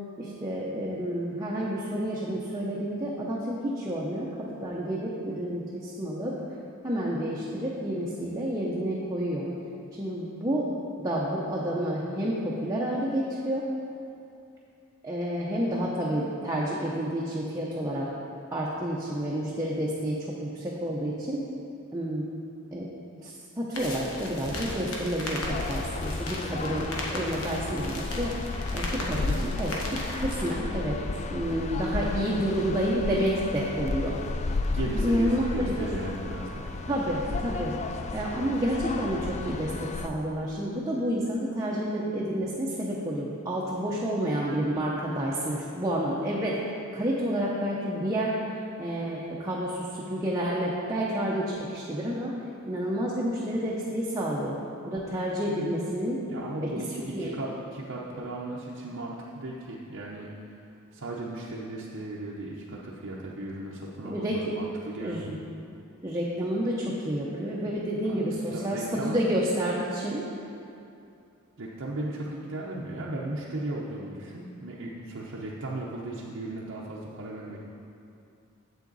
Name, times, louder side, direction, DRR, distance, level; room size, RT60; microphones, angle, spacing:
voice 1, 0.2-6.4 6.8-9.5 9.9-10.7 11.0-13.6 15.0-18.1 18.5-21.5 21.9-22.3 22.7-22.9 23.2-28.4 28.7-34.2 34.5-34.6 34.9-35.9 36.9-37.7 38.1-54.5 54.9-56.2 56.6-57.3 64.0-64.5 65.0-65.4 66.0-70.2, equal, 15° right, -5 dB, 0.7 m, -30 dB
sound 1, 23.7-30.5, left 1 dB, 75° left, 1.2 m, -36 dB
sound 2, 25.4-40.1, left 3 dB, 30° left, 0.3 m, -33 dB
voice 2, 34.7-36.6 56.3-60.3 60.9-64.2 64.6-65.3 68.1-69.2 71.6-77.7, right 2 dB, 60° right, -6 dB, 0.8 m, -36 dB
7.8 x 7.5 x 4.0 m, 2.6 s
head